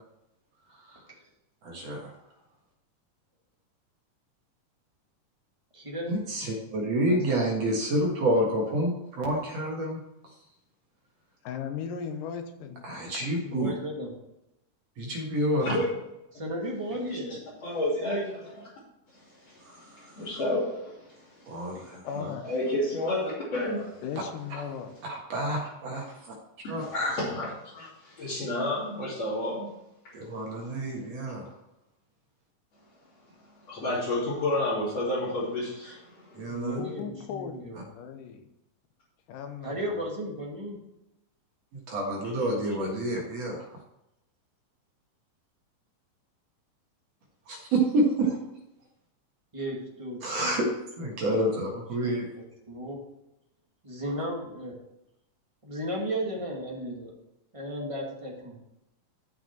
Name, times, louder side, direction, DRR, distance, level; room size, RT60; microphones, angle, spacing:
voice 1, 1.6-2.1 6.1-10.0 12.8-13.7 15.0-15.8 21.5-22.3 25.1-26.3 26.7-26.8 30.1-31.5 36.4-36.8 41.9-43.6 47.5-48.4 50.2-50.7 51.0-52.3, right 1 dB, 55° right, 0 dB, 2.5 m, -28 dB
voice 2, 5.7-6.1 7.1-7.2 7.5-7.6 13.4-14.1 16.3-17.4 36.5-37.8 39.6-40.8 49.5-50.7 51.0-51.5 51.7-53.0 53.8-54.7 55.6-57.1 57.5-58.5, equal, 15° right, -2 dB, 1.1 m, -35 dB
voice 3, 11.4-12.9 22.1-22.5 24.0-25.0 36.8-38.5 39.3-40.0, left 7 dB, 85° left, 7 dB, 2.5 m, -37 dB
voice 4, 17.6-18.7 19.4-21.9 22.4-23.8 25.5-25.6 26.6-29.7 33.7-36.4, left 1 dB, 50° left, -10 dB, 4.0 m, -31 dB
12.5 x 6.1 x 4.4 m, 0.88 s
omnidirectional pair, 3.8 m